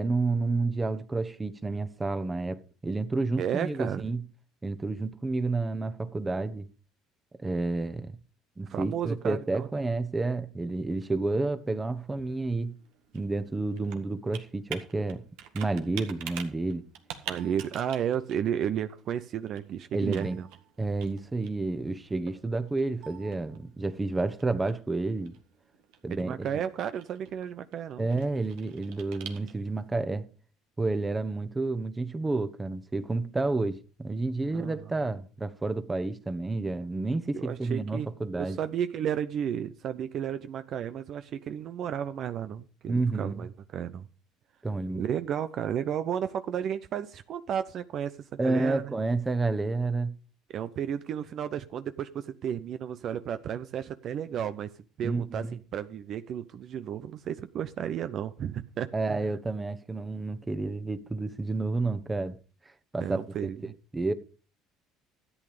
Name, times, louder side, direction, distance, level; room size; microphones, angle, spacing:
voice 1, 0.0-4.2 4.6-6.7 7.4-8.2 8.6-12.8 13.1-15.2 15.5-16.8 19.9-20.4 20.8-25.3 26.0-26.6 28.0-30.3 30.8-38.6 42.9-43.5 44.6-45.0 48.4-50.2 55.0-55.5 58.9-62.4 62.9-63.5 63.9-64.1, right 3 dB, 20° right, 1.2 m, -30 dB
voice 2, 3.4-4.0 8.7-9.7 17.3-20.5 26.1-28.1 34.5-34.8 37.3-38.1 38.3-44.1 44.9-48.9 50.5-54.7 55.0-59.2 63.0-63.7, right 9 dB, 55° right, 0.7 m, -33 dB
Computer keyboard, 11.6-29.9, right 9 dB, 75° right, 1.7 m, -47 dB
13.0 x 8.7 x 5.1 m
hypercardioid pair, 75°, 0 cm